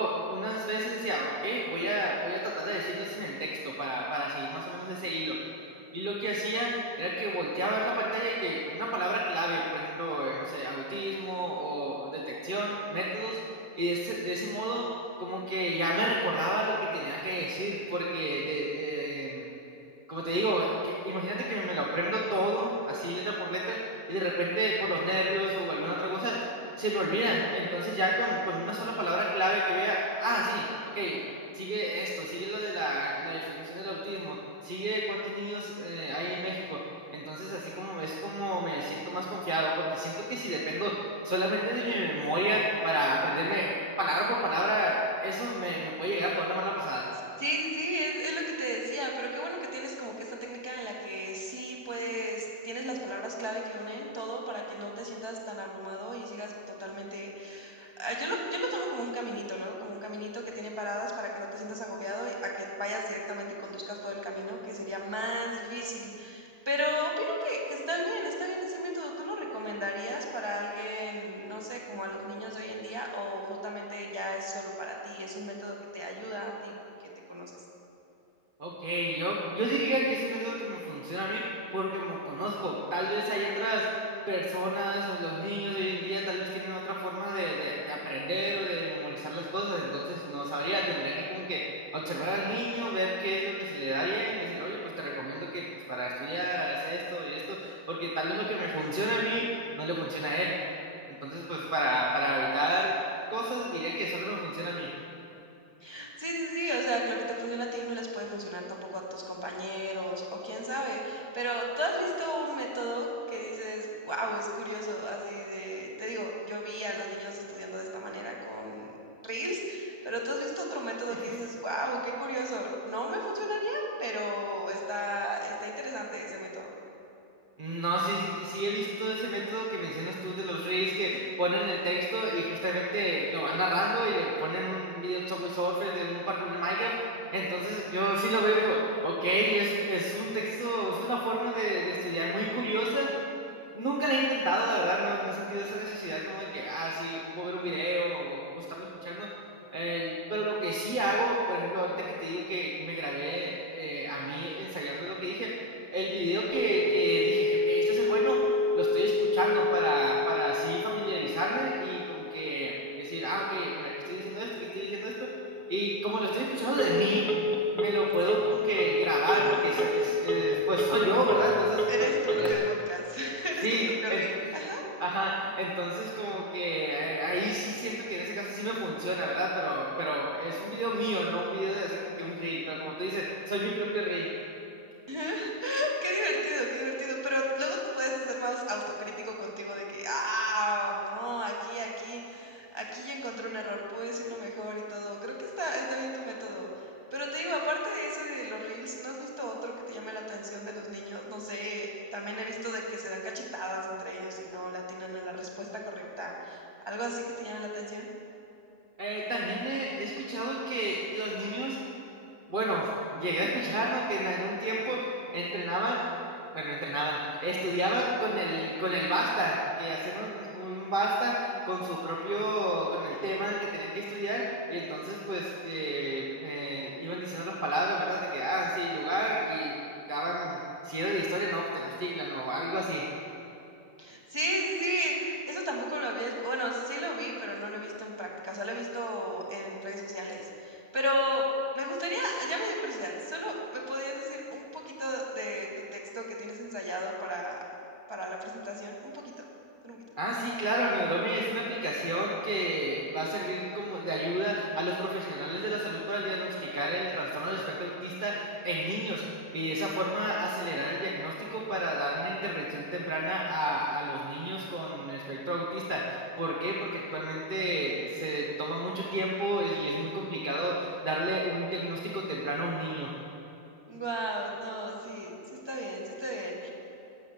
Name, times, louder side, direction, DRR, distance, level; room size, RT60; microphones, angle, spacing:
voice 1, 0.0-5.4 5.9-13.4 13.8-14.8 15.2-19.4 20.1-23.8 24.1-26.4 26.8-30.6 30.9-31.3 31.5-34.4 34.6-36.8 37.1-40.9 41.2-43.7 44.0-47.0 78.6-83.9 84.3-91.6 91.9-99.4 99.8-100.6 101.1-103.0 103.3-104.9 127.6-137.1 137.3-143.1 143.7-149.3 149.7-151.9 152.2-155.5 155.9-158.4 158.7-165.3 165.7-167.2 167.7-172.1 172.4-172.7 173.6-174.2 175.0-184.3 209.0-211.8 212.5-216.0 216.5-224.4 224.7-229.7 230.1-233.0 250.2-259.2 259.5-273.1, right 1 dB, 40° right, -4 dB, 1.3 m, -31 dB
voice 2, 47.4-56.5 56.8-76.7 77.3-77.5 105.8-119.0 119.2-126.7 169.3-170.2 171.9-174.8 185.1-208.1 234.0-241.4 241.7-247.6 248.1-249.2 249.8-250.0 273.9-275.3 275.6-276.7, equal, 20° right, -1 dB, 1.6 m, -34 dB
Telephone, 156.5-172.5, left 1 dB, ahead, 1.0 m, -29 dB
12.5 x 8.5 x 7.3 m, 2.9 s
omnidirectional pair, 1.5 m